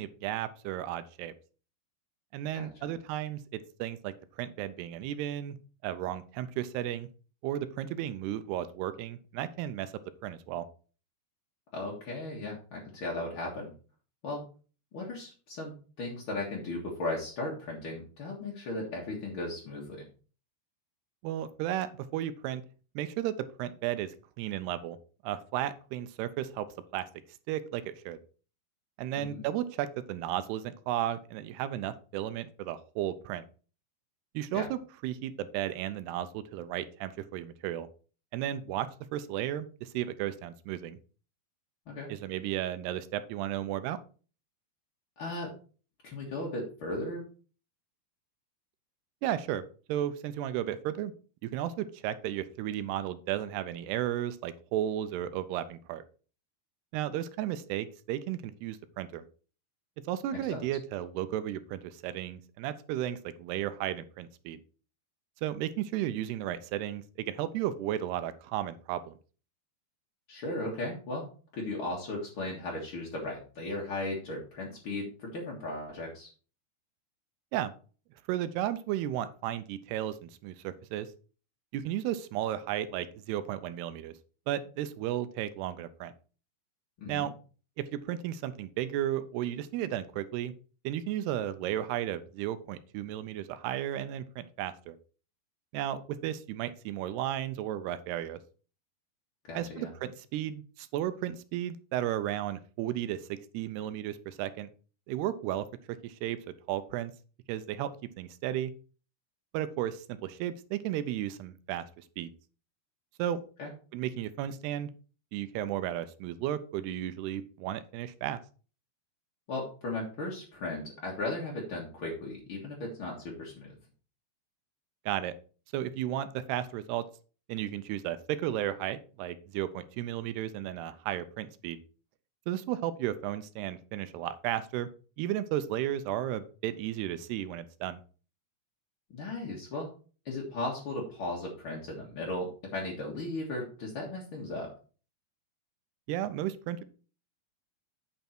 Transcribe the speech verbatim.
of gaps or odd shapes. And then other Gotcha. times, it's things like the print bed being uneven, a wrong temperature setting, or the printer being moved while it's working, and that can mess up the print as well. Okay, yeah, I can see how that would happen. Well, what are s- some things that I can do before I start printing to help make sure that everything goes smoothly? Well, for that, before you print, make sure that the print bed is clean and level. A flat, clean surface helps the plastic stick like it should. And then Hmm. double check that the nozzle isn't clogged and that you have enough filament for the whole print. You should Yeah. also preheat the bed and the nozzle to the right temperature for your material. And then watch the first layer to see if it goes down smoothing. Okay. Is there maybe another step you want to know more about? Uh, can we go a bit further? Yeah, sure. So, since you want to go a bit further, you can also check that your three D model doesn't have any errors like holes or overlapping parts. Now, those kind of mistakes, they can confuse the printer. It's also a good Makes idea sense. to look over your printer settings, and that's for things like layer height and print speed. So, making sure you're using the right settings, it can help you avoid a lot of common problems. Sure, okay. Well, could you also explain how to choose the right layer height or print speed for different projects? Yeah, for the jobs where you want fine details and smooth surfaces, you can use a smaller height like zero point zero point one millimeters, but this will take longer to print. Mm-hmm. Now, if you're printing something bigger or you just need it done quickly, then you can use a layer height of zero point zero point two millimeters or higher and then print faster. Now, with this, you might see more lines or rough areas. As Gotcha, for the yeah. print speed, slower print speeds that are around forty to sixty millimeters per second, they work well for tricky shapes or tall prints because they help keep things steady. But of course, simple shapes, they can maybe use some faster speeds. So, Okay. when making your phone stand, do you care more about a smooth look or do you usually want it finished fast? Well, for my first print, I'd rather have it done quickly, even if it's not super smooth. Got it. So if you want the faster results, then you can choose a thicker layer height, like zero point zero point two millimeters, and then a higher print speed. So this will help your phone stand finish a lot faster, even if those layers are a bit easier to see when it's done. Nice. Well, is it possible to pause a print in the middle if I need to leave, or does that mess things up? Yeah, most printers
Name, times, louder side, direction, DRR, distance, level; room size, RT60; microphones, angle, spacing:
voice 1, 0.0-1.3 2.3-5.6 5.8-7.1 7.4-9.9 10.2-10.7 21.2-22.6 23.0-25.0 25.2-26.7 26.9-27.1 27.5-28.2 29.0-33.5 34.3-37.9 38.3-41.0 42.1-44.0 49.2-51.1 51.4-56.0 56.9-59.2 60.1-64.6 65.4-69.1 77.5-77.7 78.3-81.1 81.7-84.1 84.5-86.1 87.1-87.3 87.8-90.5 90.8-95.0 95.7-98.4 99.5-104.7 105.1-105.7 106.0-106.4 106.7-107.1 107.5-107.9 108.2-108.7 109.5-112.3 113.2-113.4 113.9-114.9 115.3-118.4 125.1-125.3 125.7-127.0 127.5-131.8 132.5-134.9 135.2-138.0 146.1-146.8, right 12 dB, 85° right, 12 dB, 2.6 m, -34 dB
voice 2, 2.5-2.9 11.7-13.7 14.2-14.4 14.9-20.0 29.1-29.5 34.5-34.7 41.9-42.1 45.2-45.5 46.0-47.2 60.3-60.6 70.3-71.2 71.5-76.3 87.0-87.3 99.5-99.9 113.6-113.7 119.5-123.7 139.1-139.9 140.2-144.7, left 2 dB, 50° left, -3 dB, 1.6 m, -36 dB
8.9 x 5.6 x 4.5 m, 0.38 s
omnidirectional pair, 4.8 m